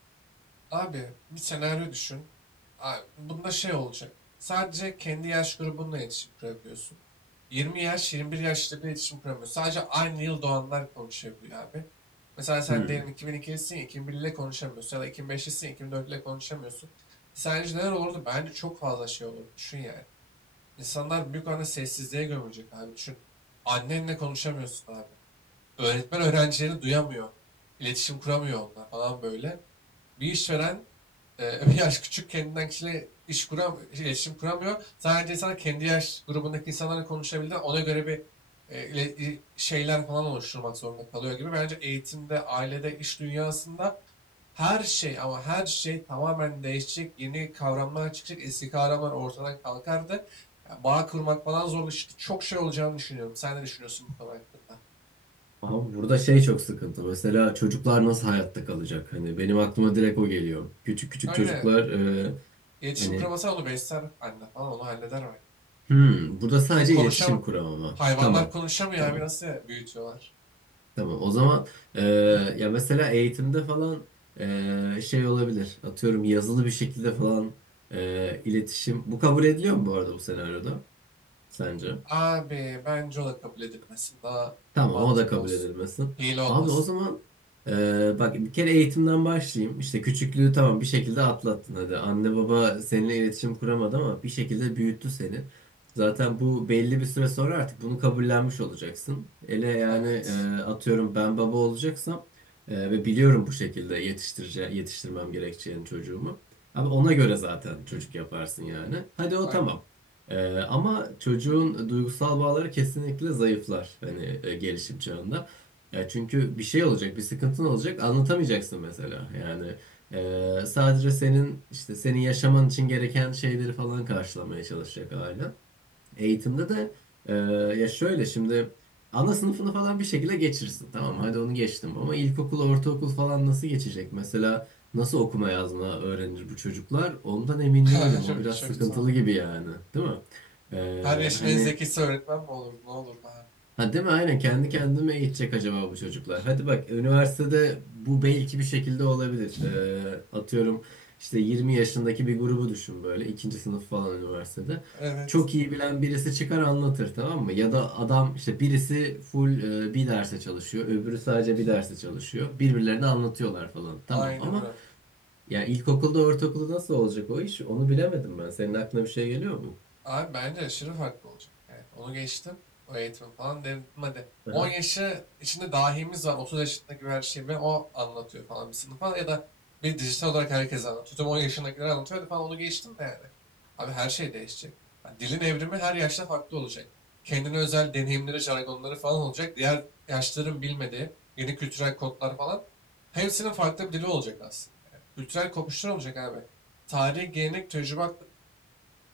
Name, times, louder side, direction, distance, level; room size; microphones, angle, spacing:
voice 1, 0.7-2.2 2.8-4.1 4.4-6.9 7.5-11.8 12.4-16.7 17.4-20.0 20.8-23.1 23.6-25.0 25.8-27.3 27.8-29.6 30.2-30.8 31.4-38.2 38.7-43.9 44.6-50.4 50.7-54.4 61.3-61.6 62.8-65.4 66.8-67.4 68.0-70.2 72.3-72.4 82.1-84.5 84.9-85.1 85.3-85.5 86.2-86.8 99.9-100.4 107.9-108.1 109.4-109.6 137.8-139.0 141.0-143.4 144.7-144.8 146.3-146.4 149.5-149.8 154.9-155.3 161.6-161.7 164.1-164.7 170.0-171.4 171.7-172.6 172.9-174.2 174.5-179.4 179.8-183.2 183.8-184.7 185.0-186.8 187.2-189.8 190.1-191.1 191.4-192.6 193.1-194.6 195.2-196.4 196.9-198.2, right 1 dB, 30° right, 1.2 m, -30 dB
voice 2, 12.7-13.0 55.6-62.4 63.0-63.3 65.9-68.4 69.0-69.2 71.0-74.0 74.4-77.5 77.9-80.8 81.5-82.0 84.8-86.1 86.5-87.2 87.7-95.5 96.0-102.2 102.7-106.4 106.7-109.8 110.3-115.6 115.9-125.5 126.2-126.9 127.2-128.7 129.1-134.6 134.9-141.7 143.8-155.0 155.3-164.9 165.5-169.7 174.5-174.7, right 2 dB, 45° right, 0.6 m, -26 dB
2.3 x 2.2 x 2.5 m
head